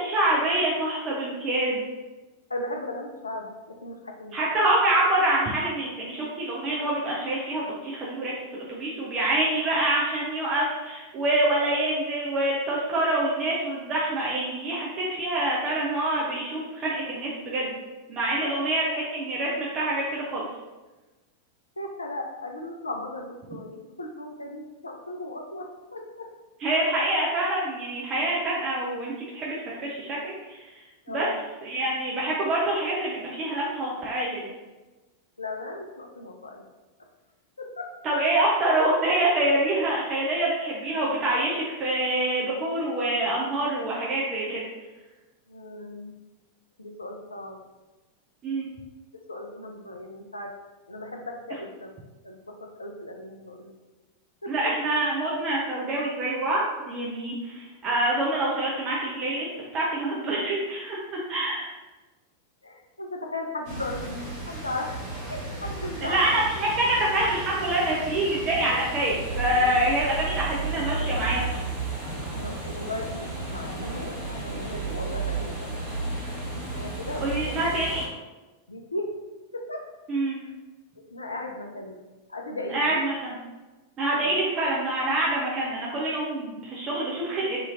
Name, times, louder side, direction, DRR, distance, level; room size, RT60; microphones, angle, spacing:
voice 1, 0.0-1.8 4.3-17.8 18.1-20.5 26.6-31.3 31.6-34.5 38.0-44.6 48.4-48.7 54.5-61.0 61.3-61.7 66.0-71.6 77.2-78.0 80.1-80.4 82.7-83.4 84.0-87.6, right 1 dB, 30° right, -5 dB, 0.6 m, -26 dB
voice 2, 2.5-4.4 18.4-18.5 21.8-26.3 26.9-27.0 31.1-31.4 35.4-36.6 37.6-37.9 45.5-46.2 46.8-47.6 49.3-50.5 50.9-51.9 52.2-53.7 54.4-54.7 62.6-65.0 65.3-66.4 72.3-73.2 73.5-75.7 76.7-77.3 78.7-79.2 79.5-79.9 80.4-80.5 81.1-82.0 82.3-82.9 84.1-84.4, left 2 dB, 80° left, 3 dB, 0.3 m, -36 dB
sound 1, 63.6-78.1, right 3 dB, 55° right, 1.5 m, -33 dB
2.9 x 2.8 x 2.4 m, 1.1 s
figure-of-eight pair, 90°, 0 cm